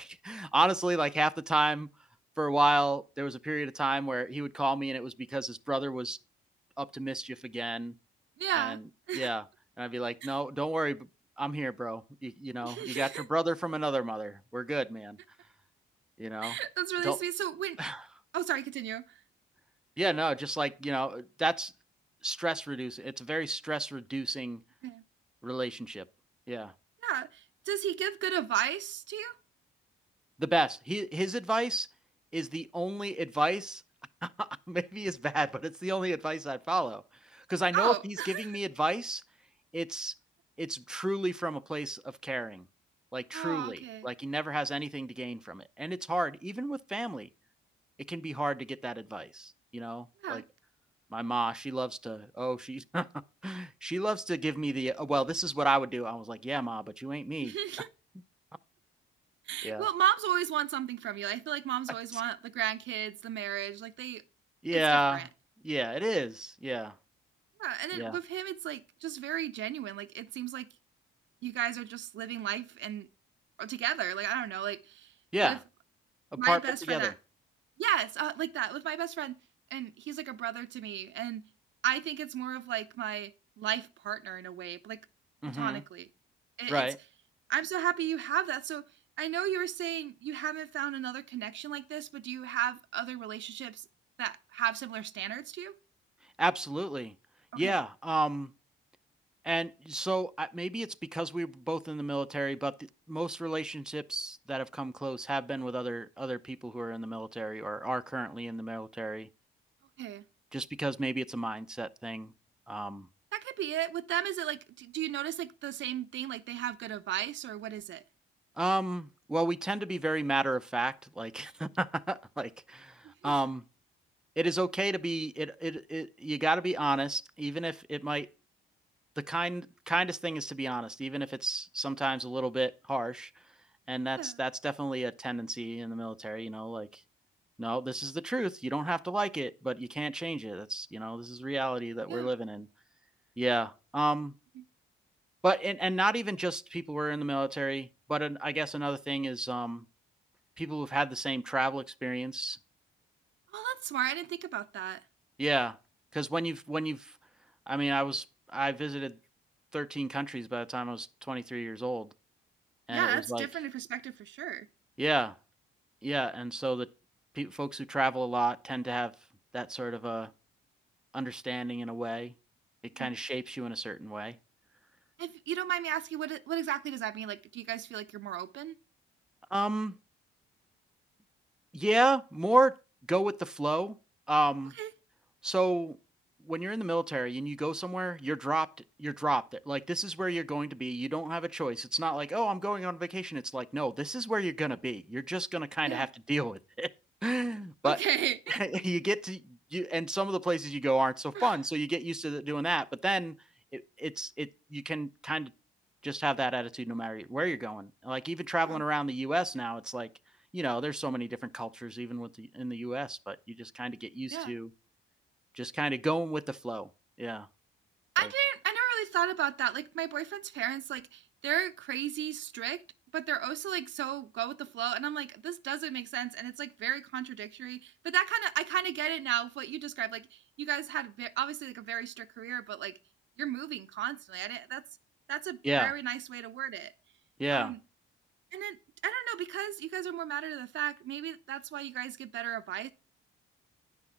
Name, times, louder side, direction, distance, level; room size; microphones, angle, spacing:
voice 1, 0.0-1.9 2.4-6.2 6.8-7.9 8.5-8.8 9.1-9.5 9.8-11.1 11.4-15.2 16.2-16.6 17.0-17.2 17.8-18.0 20.0-21.7 22.2-24.6 25.4-26.0 26.5-26.7 30.4-31.9 32.3-33.8 34.2-37.0 37.3-39.2 39.7-40.1 40.6-42.6 43.1-47.3 48.1-50.4 51.1-53.1 53.4-57.5 59.6-59.9 62.1-62.2 64.6-65.3 65.6-66.9 67.9-68.2 75.3-75.6 76.5-76.6 76.9-77.1 85.4-85.8 86.7-87.0 96.4-97.1 97.6-98.5 99.4-102.8 103.1-109.3 110.5-112.3 112.7-113.1 118.6-123.6 124.4-128.3 129.2-133.3 133.9-137.0 137.6-142.7 143.4-144.3 145.4-149.8 150.6-152.6 155.4-155.8 156.1-157.1 157.7-158.2 158.5-159.2 159.7-162.1 162.9-163.5 165.0-165.4 166.0-166.9 167.3-169.1 169.5-170.3 171.1-172.3 173.0-174.4 179.5-179.9 181.7-182.8 183.1-184.0 184.3-184.7 185.4-186.0 186.4-188.7 189.0-196.9 197.2-198.0 198.5-203.3 203.7-205.5 206.0-210.1 210.5-214.7 215.5-216.9 217.2-217.5 235.6-235.9 237.4-237.7, right 2 dB, 5° right, 0.6 m, -32 dB
voice 2, 8.4-8.8 9.1-9.3 10.2-10.3 12.6-13.2 16.4-17.8 18.3-19.0 24.8-25.0 27.0-29.4 37.7-38.5 43.3-44.1 50.2-50.4 57.4-57.9 59.5-64.2 64.7-65.2 67.6-70.7 71.4-73.1 73.6-75.1 75.4-75.6 76.4-77.1 77.8-79.4 79.7-81.5 81.8-83.3 83.6-85.0 85.4-86.1 86.6-86.9 87.5-88.8 89.2-93.8 94.2-95.7 97.5-97.7 110.0-110.2 113.3-118.0 123.2-123.3 134.2-134.4 142.1-142.3 144.6-144.7 153.5-155.0 162.9-164.7 172.9-173.1 175.2-178.7 184.8-184.9 195.8-196.1 197.8-198.6 201.3-201.5 208.7-208.8 214.3-214.5 218.2-222.8 223.1-232.9 233.4-234.8 235.3-236.9 237.5-237.8 238.5-238.8 239.0-242.9, right 12 dB, 70° right, 0.7 m, -34 dB
9.8 x 6.1 x 5.8 m
cardioid pair, 90°, 20 cm